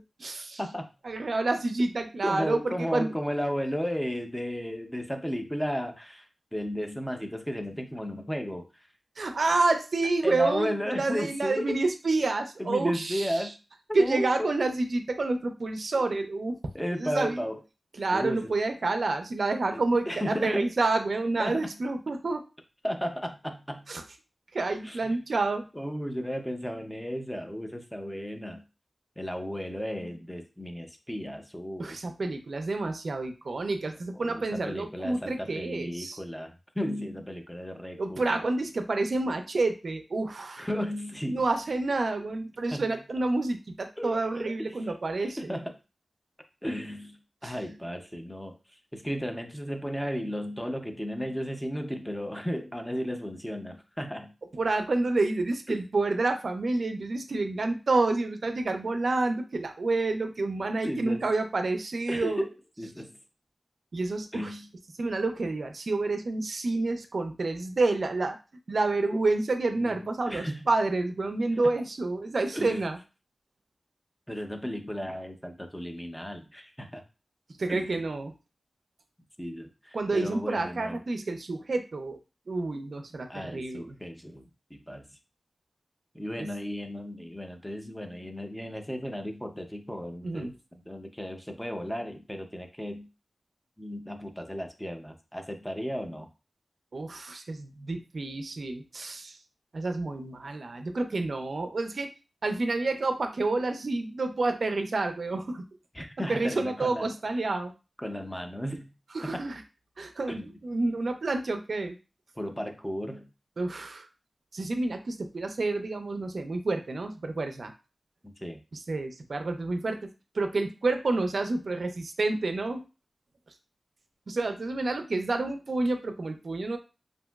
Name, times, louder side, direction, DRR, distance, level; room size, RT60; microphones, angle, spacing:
voice 1, 0.0-0.6 1.0-3.1 9.2-13.5 13.9-16.6 16.9-17.4 18.0-22.4 23.9-24.0 24.5-25.7 31.8-36.2 38.0-40.7 41.3-45.6 47.4-47.6 54.5-62.4 63.9-64.6 65.0-68.4 68.7-73.0 77.6-78.3 79.9-82.2 82.5-84.0 86.4-86.5 90.2-90.5 96.9-99.4 99.7-102.1 102.4-105.6 106.3-107.7 109.1-109.6 110.0-112.0 113.6-114.1 114.5-117.7 118.7-122.8 124.3-126.8, right 3 dB, 75° right, 7 dB, 0.4 m, -29 dB
voice 2, 2.2-8.7 10.2-11.8 12.6-13.5 13.9-14.5 16.7-17.6 18.1-18.5 19.7-20.7 21.4-21.7 22.8-23.9 24.8-25.0 25.7-28.6 29.2-32.0 34.1-38.4 40.6-41.4 42.7-42.9 44.0-44.9 45.2-45.7 46.6-48.6 48.9-54.3 55.7-55.8 60.8-61.3 62.1-63.2 64.3-64.7 69.1-69.2 69.7-70.7 72.5-72.8 74.3-77.0 77.7-78.0 79.4-81.0 83.3-85.1 86.1-93.1 93.8-96.3 105.9-107.1 108.0-108.9 109.2-109.4 110.3-110.6 112.4-113.3 118.2-118.6, equal, 5° left, 5 dB, 0.5 m, -34 dB
2.9 x 2.6 x 2.2 m, 0.31 s
cardioid pair, 50°, 0 cm